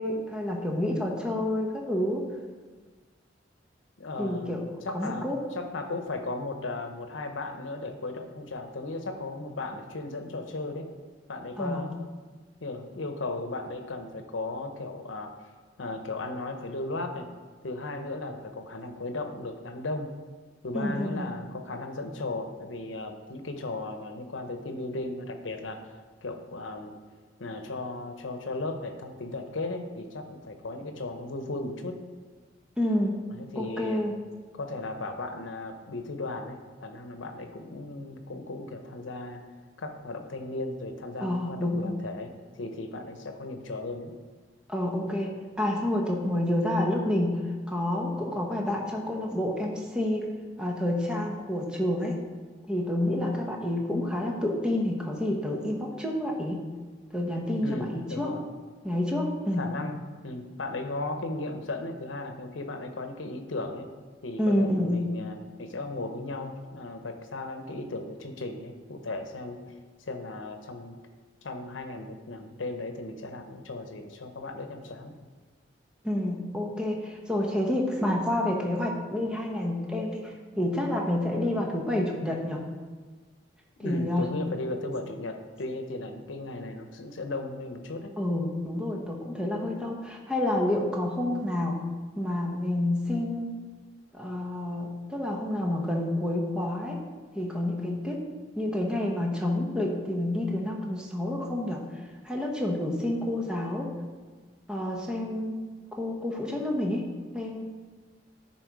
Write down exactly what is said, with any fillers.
hay là, kiểu, nghĩ trò chơi các thứ. Thì, Ờ, kiểu, chắc có một là group chắc là cũng phải có một, à, một hai bạn nữa để khuấy động phong trào. Tớ nghĩ là chắc có một bạn là chuyên dẫn trò chơi đấy. Bạn ấy ờ, có yêu yêu cầu bạn ấy cần phải có, kiểu, à, à, kiểu, ăn nói phải lưu loát này. Thứ hai nữa là phải có khả năng khuấy động được đám đông. Thứ ừm, ba nữa ừm, là có khả năng dẫn trò, tại vì, ờ, những cái trò mà liên quan tới team building và đặc biệt là, kiểu, à, à, cho cho cho lớp để tăng tính đoàn kết ấy, thì chắc cũng phải có những cái trò nó vui vui một chút. ừm, Đấy, ô thì kê. có thể là bảo bạn là bí thư đoàn ấy, khả năng là bạn ấy cũng cũng cũng kiểu tham gia các hoạt động thanh niên rồi tham gia Ờ, các hoạt động đúng. đoàn thể thì thì bạn ấy sẽ có nhiều trò hơn. Ờ, ô kê. À, xong rồi tớ cũng mới nhớ ra là lớp mình có cũng có vài bạn trong câu lạc bộ em xê, à, thời trang của trường ấy, thì tớ nghĩ là các bạn ấy cũng khá là tự tin, thì có gì tớ inbox trước với bạn ấy, tớ nhắn tin cho bạn ấy Ừm, đúng trước, rồi. nháy trước. Khả Ừm, năng ừm, bạn ấy có kinh nghiệm dẫn này, thứ hai là khi bạn ấy có những cái ý tưởng ấy, thì có ừm, thể là mình, ừm, à, mình sẽ ngồi với nhau, à, vạch ra những cái ý tưởng của chương trình ấy, cụ thể xem xem là trong trong hai ngày một là một đêm đấy thì mình sẽ làm những trò gì cho các bạn đỡ nhàm chán. ừm, ô kê. Rồi thế thì bàn qua về kế hoạch đi hai ngày một đêm đi, thì chắc là mình sẽ đi vào thứ Bảy, Chủ nhật nhỉ? Thì, Ừm, ờ, tôi nghĩ là phải đi vào thứ bảy chủ nhật, tuy nhiên thì là những cái ngày này nó sẽ sẽ đông lên một chút đấy. ừ, đúng rồi, tớ cũng thấy là hơi đông. Hay là liệu có hôm nào mà mình xin, ờ, tức là hôm nào mà gần cuối khóa ấy, thì có những cái tiết những cái ngày mà trống lịch thì mình đi thứ Năm, thứ Sáu được không nhỉ? Hay lớp trưởng thử xin cô giáo, ờ, xem cô cô phụ trách lớp mình ấy, xem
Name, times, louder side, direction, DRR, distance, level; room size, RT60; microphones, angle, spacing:
voice 1, 0.0-2.2 4.2-4.6 4.9-5.4 11.6-11.9 20.7-21.3 32.8-33.2 33.5-34.1 41.2-42.0 44.7-47.3 47.7-50.2 50.6-52.2 52.7-56.6 57.1-58.3 58.8-59.7 64.4-65.1 76.0-82.6 83.8-84.3 88.2-91.8 92.2-93.5 94.1-97.0 97.3-98.2 98.6-101.8 102.2-103.9 104.7-105.7 105.9-107.1 107.3-107.6, left 1 dB, 5° right, -1 dB, 1.0 m, -29 dB
voice 2, 4.0-10.9 11.3-12.1 12.6-15.3 15.8-17.3 17.6-20.1 20.6-26.9 27.4-32.0 33.3-34.1 34.5-39.4 39.8-44.2 57.6-58.4 59.6-63.9 64.2-69.6 70.0-71.0 71.4-75.1 83.8-88.1, left 2 dB, 85° left, 6 dB, 0.8 m, -36 dB
10.5 x 4.3 x 4.7 m, 1.4 s
head